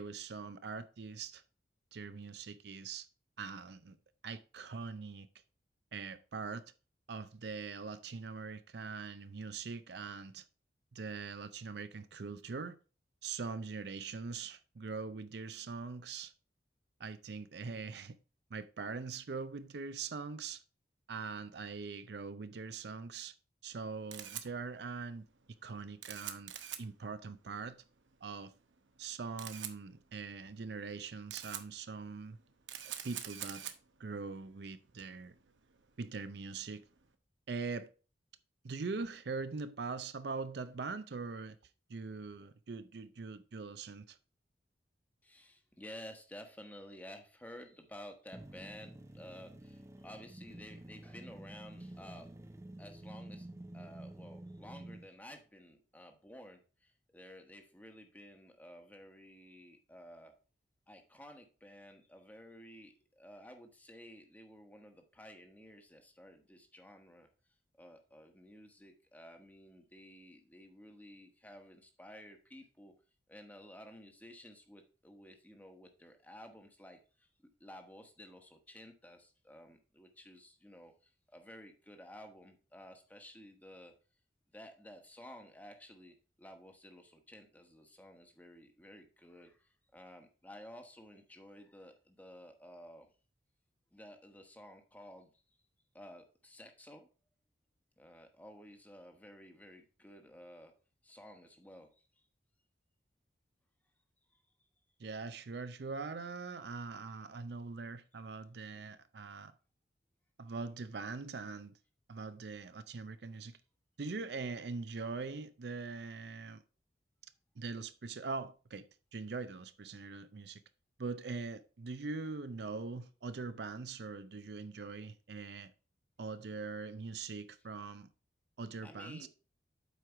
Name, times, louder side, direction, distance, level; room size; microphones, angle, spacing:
voice 1, 0.0-1.4 1.9-3.1 3.4-4.0 4.2-5.3 5.9-6.6 7.1-10.4 10.9-12.8 13.2-16.3 17.0-18.2 18.5-20.6 21.1-23.3 23.6-25.3 25.6-26.5 26.8-27.8 28.2-28.5 29.0-32.4 33.0-33.7 34.0-35.3 36.0-36.8 37.5-37.9 38.6-41.6 41.9-44.2 105.0-109.5 110.4-111.8 112.1-113.6 114.0-116.6 117.6-120.6 121.0-125.7 126.2-128.1 128.6-129.3, right 4 dB, 60° right, 0.5 m, -42 dB
Camera, 23.7-37.1, right 11 dB, 90° right, 0.9 m, -48 dB
voice 2, 45.2-52.3 52.8-53.5 53.7-60.3 60.9-67.3 67.7-72.9 73.3-77.3 77.6-83.9 84.5-93.1 93.9-95.3 95.9-97.1 98.0-100.7 101.0-102.0 104.3-104.4 113.5-113.6 128.8-129.3, equal, 10° left, 1.1 m, -53 dB
sound 1, 48.3-55.1, right 1 dB, 15° right, 0.6 m, -50 dB
8.1 x 4.6 x 4.8 m
head